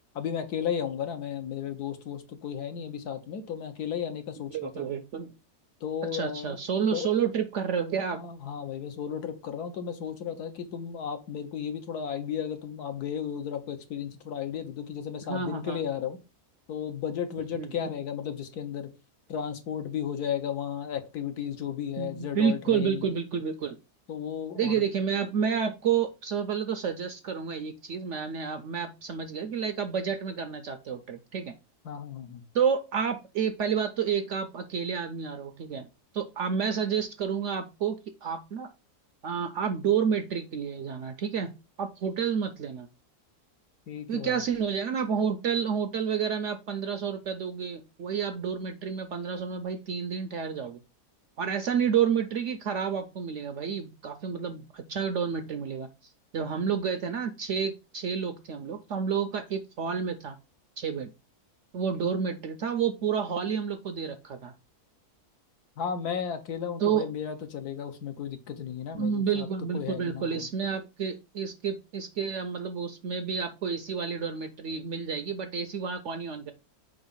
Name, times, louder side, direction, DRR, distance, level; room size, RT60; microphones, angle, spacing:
voice 1, 0.1-4.9 5.8-6.6 6.9-7.1 8.1-16.2 16.7-18.9 19.3-23.2 24.1-24.9 31.8-32.4 43.9-44.4 65.8-69.5 69.7-70.5, left 8 dB, 75° left, 7 dB, 1.4 m, -34 dB
voice 2, 4.5-5.3 6.1-8.2 15.3-15.8 17.5-17.7 22.0-23.8 24.6-31.5 32.5-35.9 36.1-38.7 39.2-41.5 41.8-42.9 44.1-50.8 51.4-60.4 60.8-61.1 61.7-64.5 66.8-67.1 68.9-76.5, right 7 dB, 65° right, 8 dB, 0.7 m, -30 dB
4.8 x 4.0 x 5.3 m, 0.29 s
omnidirectional pair, 1.7 m